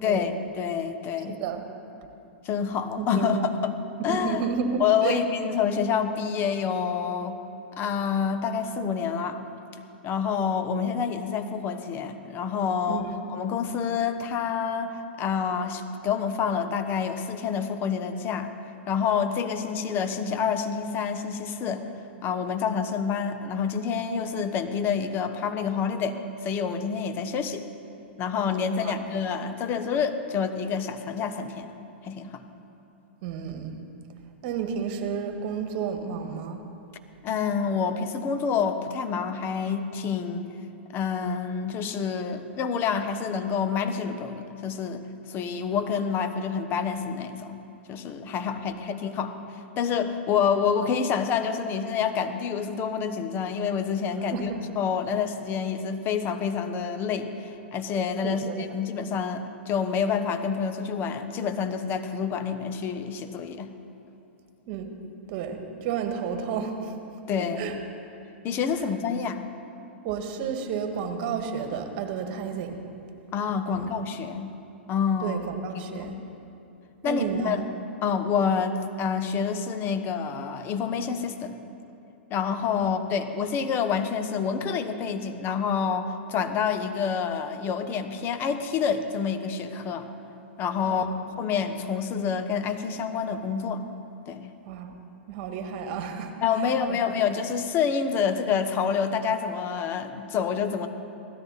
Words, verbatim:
对对对，是的。真好。我我已经从学校毕业有啊、大概四五年了，然后我们现在也是在复活节，然后我们公司它啊、是给我们放了大概有四天的复活节的假，然后这个星期的星期二、星期三、星期四啊、我们照常上班，然后今天又是本地的一个 public holiday，所以我们今天也在休息，然后连着两个周六周日就一个小长假三天，还挺好。嗯，那你平时工作忙吗？嗯，我平时工作不太忙，还挺，嗯，就是任务量还是能够 manageable 的，就是属于 work and life 就很 balance 的那一种，就是还好，还还挺好。但是我我我可以想象，就是你现在要赶 due 是多么的紧张，因为我之前赶 due 的时候，那段时间也是非常非常的累，而且那段时间基本上就没有办法跟朋友出去玩，基本上都是在图书馆里面去写作业。嗯，对，就很头痛。对，你学的是什么专业啊？我是学广告学的，advertising。啊，广告学，哦，对，广告学。那你们，哦，我呃学的是那个 information system，然后对我是一个完全是文科的一个背景，然后转到一个有点偏 I T 的这么一个学科，然后后面从事着跟 I T 相关的工作。对，哇，你好厉害啊！啊，没有没有没有，就是顺应着这个潮流，大家怎么走就怎么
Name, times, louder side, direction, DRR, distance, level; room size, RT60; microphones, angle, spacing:
voice 1, 0.0-1.4 2.4-4.4 4.8-7.4 7.8-9.5 10.0-18.5 18.9-21.8 22.2-27.6 28.2-31.7 32.0-32.4 37.2-40.5 40.9-47.6 47.9-49.3 49.8-63.7 67.3-67.8 68.4-69.4 73.3-74.5 74.9-75.4 75.9-76.2 77.0-77.6 78.0-81.6 82.3-90.1 90.6-91.1 91.4-93.8 94.3-94.5 96.4-100.9, left 6 dB, 35° left, 8 dB, 1.1 m, -28 dB
voice 2, 1.3-1.6 3.0-3.6 4.1-5.2 12.9-13.2 28.8-29.0 33.2-33.8 34.4-36.6 48.6-48.7 54.3-54.6 58.2-58.8 64.7-64.9 65.3-67.0 67.4-67.8 70.0-72.8 73.7-73.9 75.2-76.2 77.0-77.7 82.8-82.9 90.8-91.2 94.6-94.9 95.3-96.4 96.9-97.0, right 6 dB, 50° right, 5 dB, 1.7 m, -31 dB
17.0 x 13.0 x 4.2 m, 2.8 s
hypercardioid pair, 120°, 6 cm